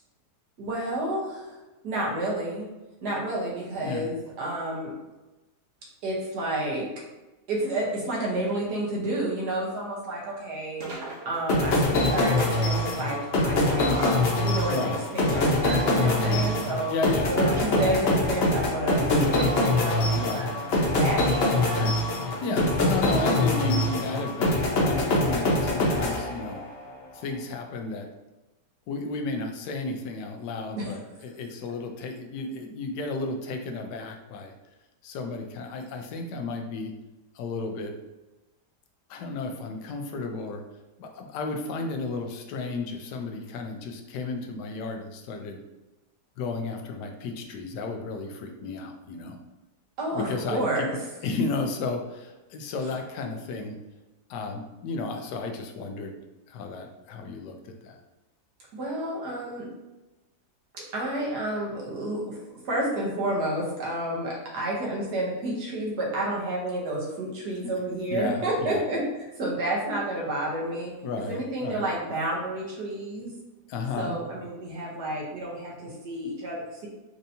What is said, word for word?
Well, not really. Not really Yeah. because, um, it's like it's a it's like a neighborly thing to do, you know? It's almost like, okay, um, I like, my grandma, we were like Right. so Yeah, yeah. when he says anything, that's what I do, you know? But Yeah. No, no, I think you you adequately understand that sometimes, you know, things happen that we we may not say anything out loud, but it it's a little take you you get a little taken aback by somebody kind I I think I might be a little bit I don't know if uncomfortable or but I would find it a little strange if somebody kinda just came into my yard and started going after my peach trees. That would really freak me out, you know? Oh, of Because I get course. you know, so so that kind of thing, um, you know, so I just wondered how that how you looked at that. Well, um, I, um, l first and foremost, um, I can understand the peach trees, but I don't have any of those fruit trees over here. Yeah, yeah. So that's not gonna bother me. If Right, anything, they're right. like boundary trees. Uh-huh. So, I mean, we have like we don't have to see each other see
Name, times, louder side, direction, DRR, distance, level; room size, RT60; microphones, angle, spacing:
voice 1, 0.6-1.6 1.8-2.7 3.0-4.9 6.0-6.9 7.5-10.9 11.2-17.0 17.3-21.9 30.8-31.0 50.0-50.9 58.7-59.7 60.7-69.0 69.3-70.9 71.3-73.3 74.0-76.9, right 1 dB, 75° right, -3 dB, 1.5 m, -30 dB
sound 1, 10.8-11.6 12.4-13.3 13.8-14.5 15.3-16.3 16.9-17.0 17.4-18.3 18.9-19.6, right 2 dB, 55° right, 1.1 m, -38 dB
sound 2, 11.5-26.8, left 1 dB, 60° left, 0.6 m, -24 dB
voice 2, 14.7-15.5 16.3-16.5 16.9-17.3 20.1-20.5 21.8-22.0 22.4-26.6 27.1-28.1 28.9-34.5 35.0-36.9 37.3-38.0 39.1-40.6 41.0-45.6 46.4-49.4 50.1-50.6 51.2-53.8 54.3-56.2 56.5-58.0 68.1-68.8 71.0-71.8 73.7-74.1, left 3 dB, 85° left, 4 dB, 1.2 m, -33 dB
4.5 x 2.7 x 2.6 m, 1.1 s
omnidirectional pair, 1.8 m